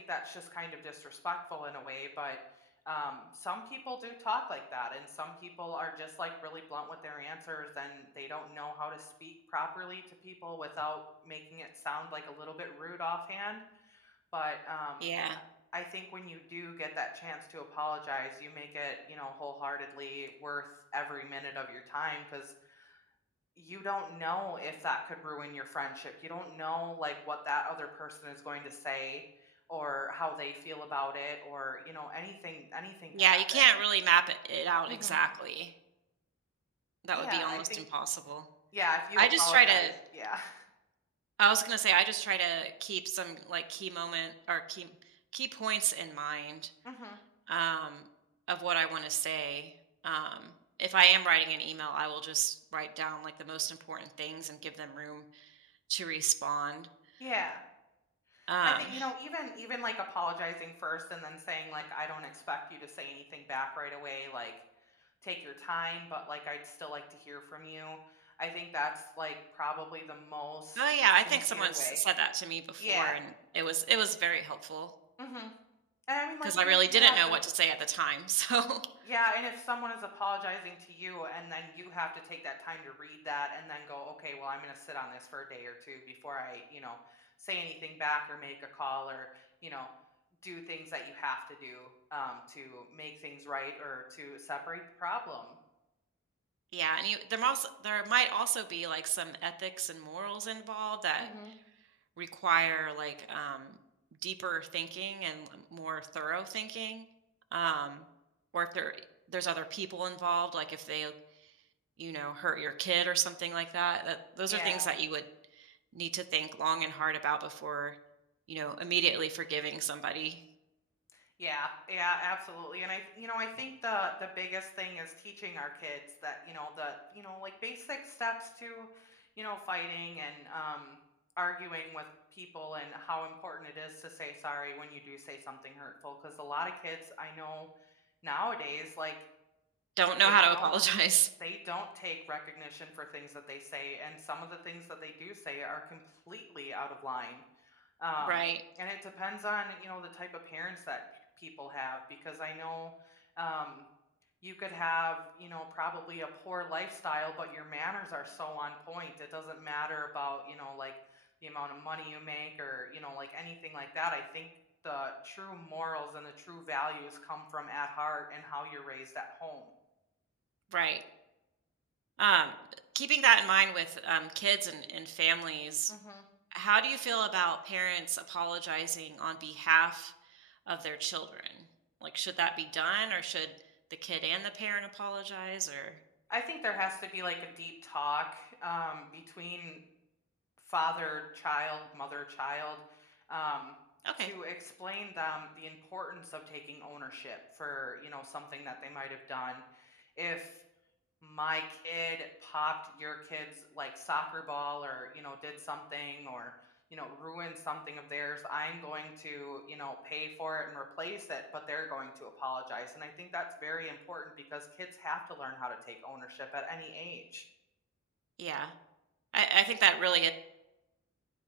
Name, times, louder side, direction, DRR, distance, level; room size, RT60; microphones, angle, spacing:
voice 1, 0.0-2.4 2.9-13.6 13.9-15.1 15.7-20.7 20.9-22.9 23.6-33.6 34.9-35.2 37.1-37.8 38.7-39.9 40.1-40.7 46.8-47.2 57.2-57.6 58.4-64.5 65.2-70.8 71.3-72.0 72.8-73.2 75.2-75.5 76.1-77.3 79.1-89.9 90.4-95.6 101.2-101.5 114.5-114.9 121.1-131.0 131.4-132.1 132.3-137.7 138.2-139.2 140.2-140.7 141.4-146.0 146.3-147.4 147.8-148.4 148.8-151.0 151.4-153.8 154.4-164.5 164.8-169.6 175.9-176.2 186.3-189.8 190.7-193.7 194.2-200.6 201.2-206.5 206.9-217.4, left 2 dB, 15° left, 5 dB, 0.5 m, -39 dB
voice 2, 15.0-15.4 33.1-35.7 37.0-38.5 39.2-39.9 41.4-44.9 45.3-46.7 47.5-48.0 48.5-49.7 50.0-50.5 50.8-55.2 55.9-56.9 58.5-58.8 70.8-73.2 73.5-74.9 76.5-78.8 96.7-101.3 102.2-103.7 104.2-107.1 107.5-108.1 108.5-108.9 109.3-111.1 112.0-115.2 115.9-118.0 118.5-120.4 140.0-141.3 148.3-148.6 170.7-171.0 172.2-172.5 172.9-175.9 176.5-180.1 180.7-181.6 182.0-183.5 184.0-186.0 194.0-194.3 218.4-218.7 219.3-220.3, right 8 dB, 65° right, 12 dB, 0.3 m, -30 dB
9.9 x 4.5 x 2.8 m, 0.91 s
head